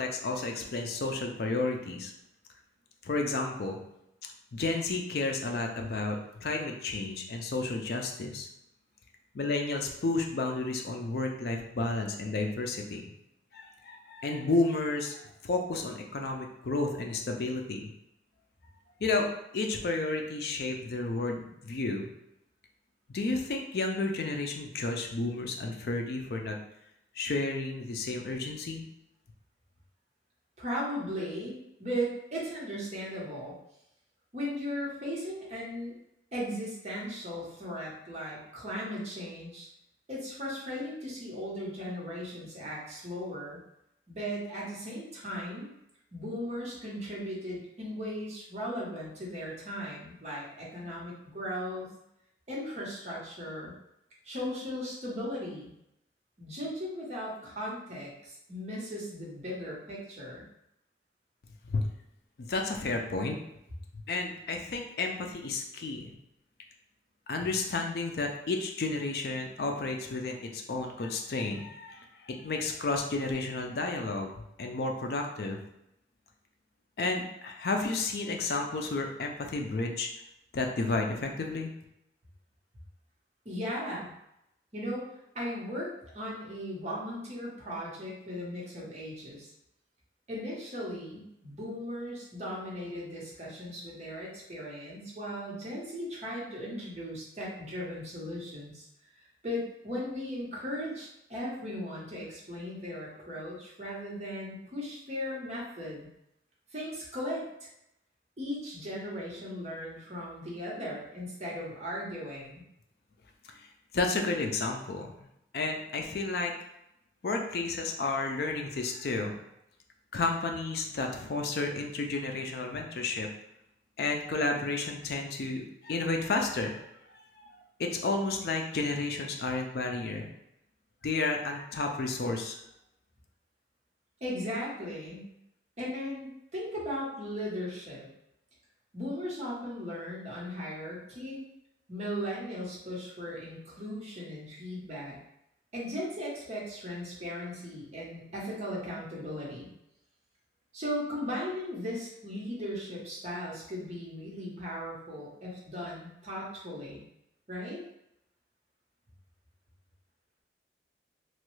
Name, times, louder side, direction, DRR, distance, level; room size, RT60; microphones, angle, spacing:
voice 1, 0.0-2.1 3.0-3.8 4.5-8.5 9.3-13.1 13.5-17.9 19.0-22.1 23.1-26.5 27.1-28.9 61.7-61.9 62.4-63.4 64.1-66.1 67.3-74.3 74.6-75.6 77.0-80.1 80.5-81.7 113.6-113.7 113.9-115.3 115.5-116.5 117.2-119.4 120.1-123.3 124.0-126.8 127.1-130.3 131.0-132.6, left 3 dB, 60° left, 2 dB, 0.4 m, -32 dB
voice 2, 30.6-33.5 34.3-35.9 36.3-39.7 40.1-43.6 44.1-45.7 46.1-51.9 52.5-53.7 54.2-55.7 56.4-60.4 83.4-84.1 84.7-85.0 85.3-89.5 90.3-98.8 99.2-106.1 106.7-107.7 108.4-112.6 134.2-135.2 135.8-138.1 138.9-141.4 141.9-145.2 145.7-149.7 150.7-157.0 157.5-157.8, equal, 40° right, -5 dB, 0.9 m, -37 dB
3.0 x 2.2 x 3.1 m, 0.81 s
head